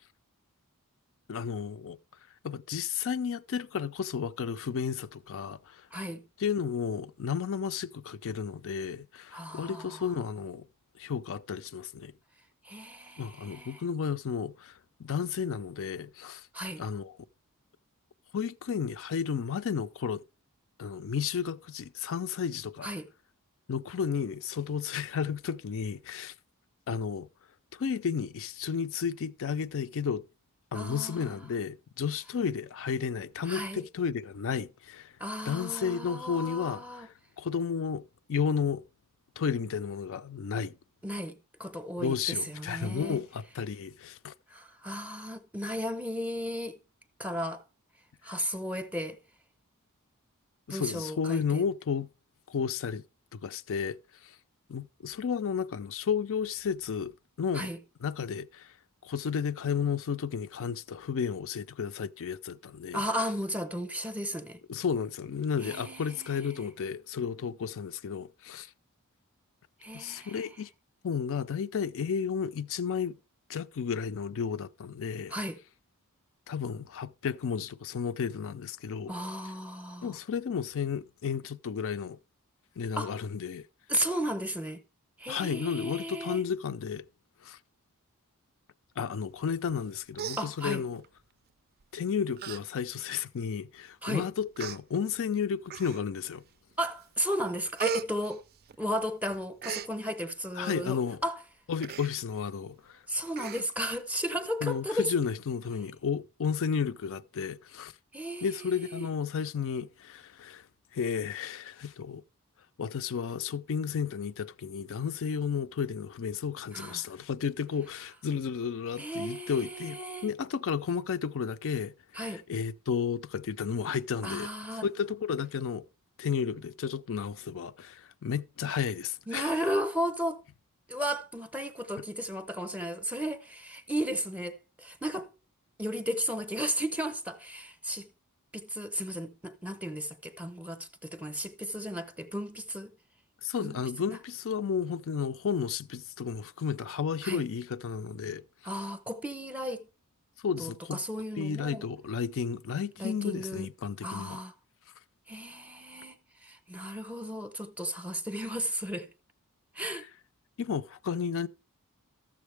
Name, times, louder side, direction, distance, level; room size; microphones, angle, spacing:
voice 1, 1.3-2.0 2.4-5.9 6.4-10.7 10.9-12.1 13.2-16.5 16.8-17.2 18.3-20.2 20.8-22.9 23.7-26.3 26.9-27.3 27.7-30.2 30.7-35.1 35.5-38.0 38.3-38.8 39.4-40.7 42.0-44.3 48.2-48.3 50.7-52.1 52.5-53.0 53.3-54.4 54.7-57.7 58.0-58.7 59.0-63.0 64.7-68.7 69.9-70.7 71.0-73.2 73.5-75.4 76.5-79.1 80.0-82.2 82.8-83.7 85.3-87.0 87.4-87.6 89.0-91.0 91.9-96.4 100.6-101.2 101.7-103.0 104.6-107.9 108.4-110.7 110.9-112.2 112.8-122.2 122.5-124.5 124.8-125.8 126.2-129.5 143.4-148.4 150.4-151.0 151.4-154.4 160.6-161.5, left 6 dB, 60° left, 0.4 m, -32 dB
voice 2, 5.9-6.2 9.3-10.0 12.6-13.8 16.5-16.8 22.8-23.1 30.7-31.5 33.5-33.9 35.2-37.1 41.0-43.2 44.5-46.8 47.2-47.6 48.2-49.2 50.7-51.6 57.5-57.8 62.9-64.6 65.6-66.7 69.8-70.4 75.3-75.6 79.1-80.2 83.0-83.1 83.9-84.8 85.2-86.4 90.4-90.8 94.0-94.3 96.8-98.4 98.8-101.4 103.1-105.1 108.1-109.1 116.7-117.1 119.0-120.3 122.1-122.4 124.2-124.9 129.3-130.4 130.9-135.3 135.8-138.1 138.5-142.9 143.6-143.8 147.2-147.4 148.6-149.9 150.6-151.9 153.0-153.7 154.0-154.5 155.3-159.1 159.7-160.1, equal, 5° right, 0.7 m, -34 dB
Human voice, 89.7-89.9 90.1-91.1 91.8-92.0 92.4-92.6 93.0-93.1 93.9-94.0 94.6-94.8 95.7-96.2 96.7-97.1 97.3-99.0 99.3-99.9 101.8-102.1 102.5-102.6 102.9-103.0 103.4-104.0 104.4-104.5, right 7 dB, 45° right, 0.4 m, -38 dB
13.5 x 7.2 x 3.3 m
head